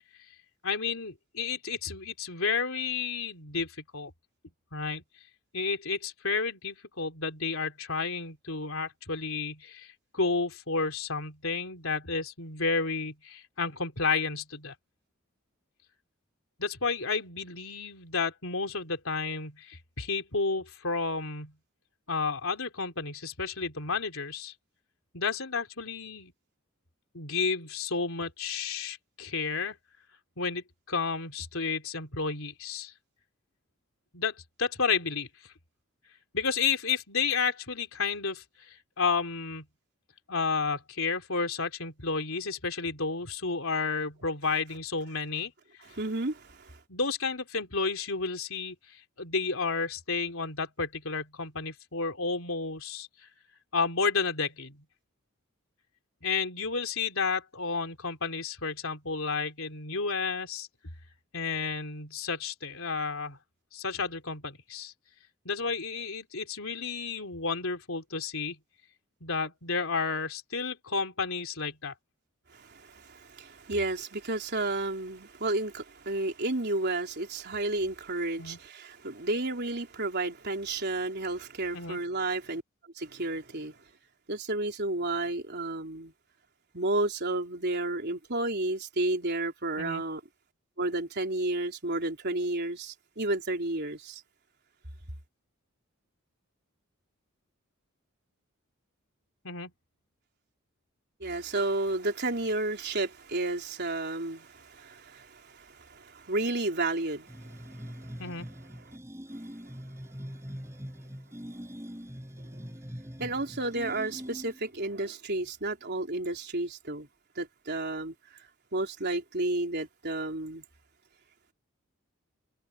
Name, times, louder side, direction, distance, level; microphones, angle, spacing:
voice 1, 0.6-4.1 4.7-5.0 5.5-14.7 16.6-21.5 22.1-24.5 25.1-26.3 27.1-29.8 30.4-32.9 34.1-34.3 34.6-35.3 36.3-39.7 40.3-45.5 46.9-48.8 49.2-53.1 53.7-54.8 56.2-60.7 61.3-63.4 63.7-64.9 65.5-68.6 69.2-71.9 78.4-78.6 81.7-82.0 89.8-90.0 99.4-99.7 108.2-108.5, left 4 dB, 70° left, 3.6 m, -31 dB
voice 2, 45.9-46.8 72.5-82.6 83.0-83.8 84.3-86.1 86.7-90.2 90.8-94.2 101.2-108.2 112.5-112.6 113.2-117.1 117.4-118.1 118.7-120.6, right 2 dB, 50° right, 3.9 m, -32 dB
sound 1, 107.3-114.8, equal, 15° right, 4.7 m, -43 dB
head